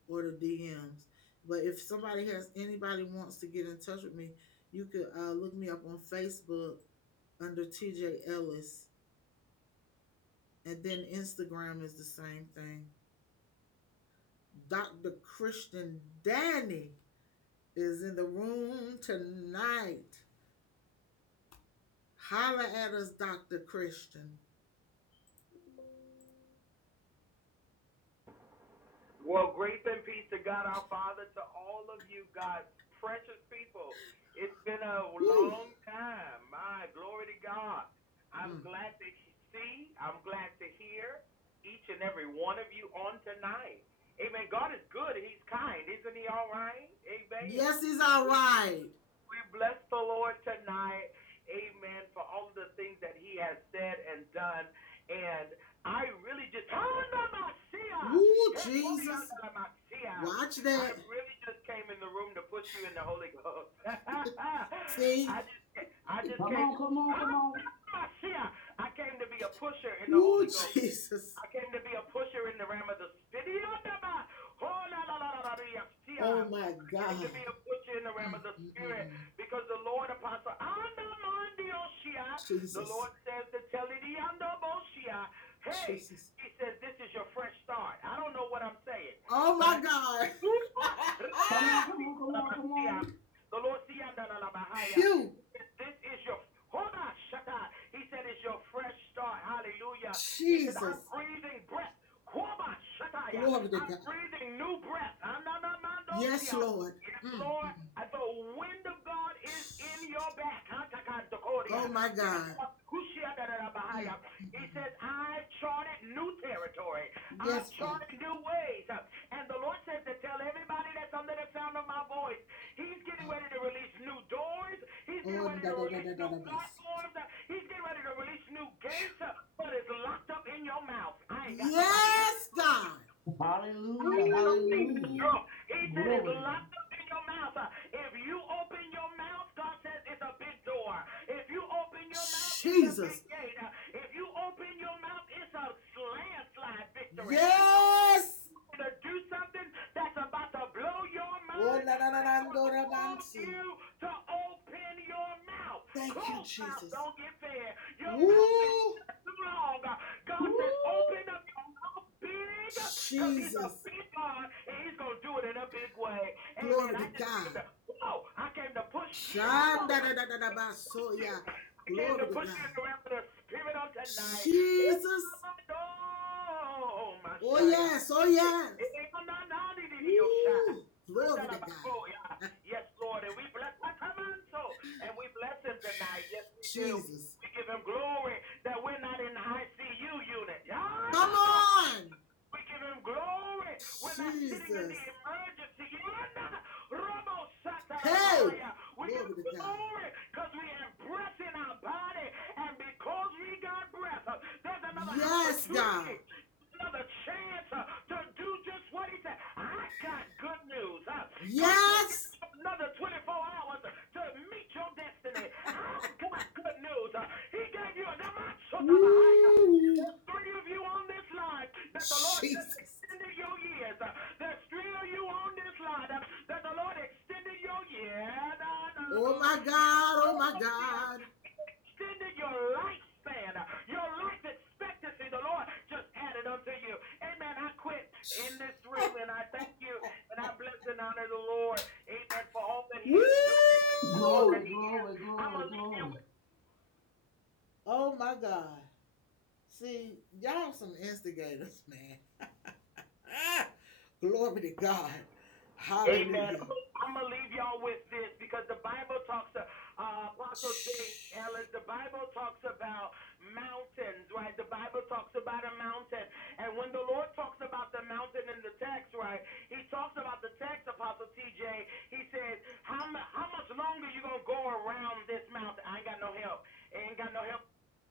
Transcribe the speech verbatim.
or the D Ms. But if somebody has anybody wants to get in touch with me, you could uh, look me up on Facebook under T J Ellis, and then Instagram is the same thing. Doctor Christian Danny is in the room tonight. Holla at us, Doctor Christian. Well, grace and peace to God our Father, to all of you, God's precious people. It's been a long time. My glory to God. I'm mm. glad to see, I'm glad to hear each and every one of you on tonight. Amen. God is good and he's kind. Isn't he all right? Amen. Yes, he's all right. We bless the Lord tonight. Amen. For all of the things that he has said and done. And I really just, ooh, Jesus. Watch that. I really just came in the room to put you in the Holy Ghost. See? I just, I just come came. On, come on, come on. I came to be a pusher in the ooh, Holy Ghost. Jesus. I came to be a pusher in the realm of the Spirit. Oh, my God. I came to be a pusher in the realm of the Spirit because the Lord, Apostle, Jesus. The Lord says to tell it, hey, Jesus. He says, this is your fresh start. I don't know what I'm saying. Oh, my but, God. Come on, come on, come on. The Lord says, this is your, hold on, shut up. He said, it's your fresh start. Hallelujah. Jesus. He said, I'm breathing breath. I'm breathing new breath. Yes, Lord. Yes, Lord. Mm. The wind of God is in your back. Oh, my God. He says, I've charted new territory. Yes, I've charted new ways. And the Lord says to tell everybody that's under the sound of my voice, he's getting ready to release new doors. He's getting ready to release new platforms. He's getting ready to release new gates, but it's locked up in your mouth. I ain't got yes, God. Hallelujah. Hallelujah. He said it's locked up in your mouth. If you open your mouth, God says it's a big door. If you open your mouth, Jesus. It's a big gate. If you open your mouth, it's a landslide victory. Yes. To do something that's about to blow your mind. Oh, no, no, no, no, no, no, no. You to open your mouth. Thank Close you, Jesus. Mouth, don't get fed. Your Ooh. mouth is too long. God Ooh. says, open up your mouth big. Jesus. He's a big God, and he's going to do it in a big way. And glory to God. To, oh, I came to push you. I came to push you around the Spirit on tonight. Jesus. Oh, my oh yes, oh yes. Ooh, glory to God. Yes, Lord, and we bless and we bless him tonight. Yes, we Jesus. do. We give him glory that we're not in the I C U unit. Come on. We give him glory. We're Jesus. not sitting in the emergency unit. Hey. We give him glory because we have breath in our body, and because we got breath, there's another yes, God. another chance uh, to do just what he said. I got good news. Uh, yes. Another twenty-four hours to meet your destiny. I got good news. Uh, he gave you a number. There's three of you on this line that the Lord Jesus. has extended your years. Uh, there's three of you on this line uh, that the Lord extended your years. Oh my God. Oh my God. Extended your lifespan. Uh, your life expectancy. The Lord just added unto you. Amen. I quit in this room and I thank you and I bless and honor the Lord. Amen. For all that he is doing. Glory, glory, glory, glory. Oh my God. See, y'all some instigators, man. Glory to God. Hallelujah. Amen. I'm going to leave y'all with this because the Bible talks, uh, Apostle J. Ellis, the Bible talks about mountains, right? The Bible talks about a mountain. And when the Lord talks about the mountain in the text, right, he talks about the text, Apostle T J. He says, how, how much longer are you going to go around this mountain? I ain't got no help. I ain't got no help.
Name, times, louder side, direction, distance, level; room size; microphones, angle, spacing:
voice 1, 0.1-1.0 1.4-4.3 4.7-6.7 7.4-8.8 10.7-12.9 14.5-16.9 17.8-20.0 22.2-24.3 25.7-26.4 33.9-34.1 35.2-35.5 38.4-38.6 47.4-48.9 58.0-59.2 60.1-61.0 62.6-62.9 65.0-65.3 70.1-71.2 76.2-77.4 78.2-79.2 82.5-82.9 85.7-86.0 89.3-90.4 90.8-91.9 94.7-95.3 100.1-100.9 103.3-104.0 106.1-106.9 107.2-107.9 109.5-110.0 111.7-112.6 113.9-114.1 114.4-114.7 117.3-118.0 123.2-123.3 125.2-126.6 128.9-129.1 131.5-133.0 134.0-135.3 142.1-143.1 147.1-148.3 151.6-153.6 155.9-156.9 158.1-158.9 162.7-163.7 166.6-167.6 169.1-171.4 171.9-172.6 174.1-175.2 177.4-178.8 180.0-180.8 181.1-181.9 184.8-185.1 185.8-186.4 186.6-187.2 191.1-192.1 193.8-194.9 198.0-198.6 199.0-199.7 204.9-206.1 209.9-210.0 211.4-212.2 215.6-215.7 216.0-216.1 218.8-220.0 222.0-222.6 229.1-231.3 238.2-238.6 239.0-239.1 239.6-239.7 240.0-240.1 240.4-240.5 241.8-241.9 242.3-242.4 243.1-244.6 247.9-248.9 249.7-252.5 253.2-255.2 255.8-256.4 260.5-261.3, left 7 dB, 60° left, 0.6 m, -30 dB
voice 2, 28.3-32.6 32.9-37.9 38.3-41.2 41.6-43.8 44.2-47.7 49.3-58.2 58.5-60.3 60.6-66.7 67.1-70.7 71.4-76.5 77.3-89.8 90.4-91.3 91.6-91.7 92.3-93.0 93.5-95.0 95.8-106.6 107.0-132.2 134.0-134.8 135.1-147.6 148.7-152.6 152.9-158.7 159.3-167.1 167.3-167.6 168.0-170.1 170.9-175.0 175.2-177.9 178.4-178.5 178.8-180.7 181.2-181.6 181.8-187.0 187.4-191.9 192.5-206.4 206.7-212.0 212.5-219.5 220.0-222.8 223.1-231.3 231.6-243.6 244.2-246.2 255.1-255.2 255.6-277.6, equal, 10° right, 0.4 m, -41 dB
voice 3, 66.4-67.6 91.5-93.0 133.4-135.2 135.8-136.4 160.4-161.1 244.1-246.1, left 1 dB, 15° left, 1.5 m, -34 dB
5.3 x 2.0 x 3.6 m
cardioid pair, 90°, 30 cm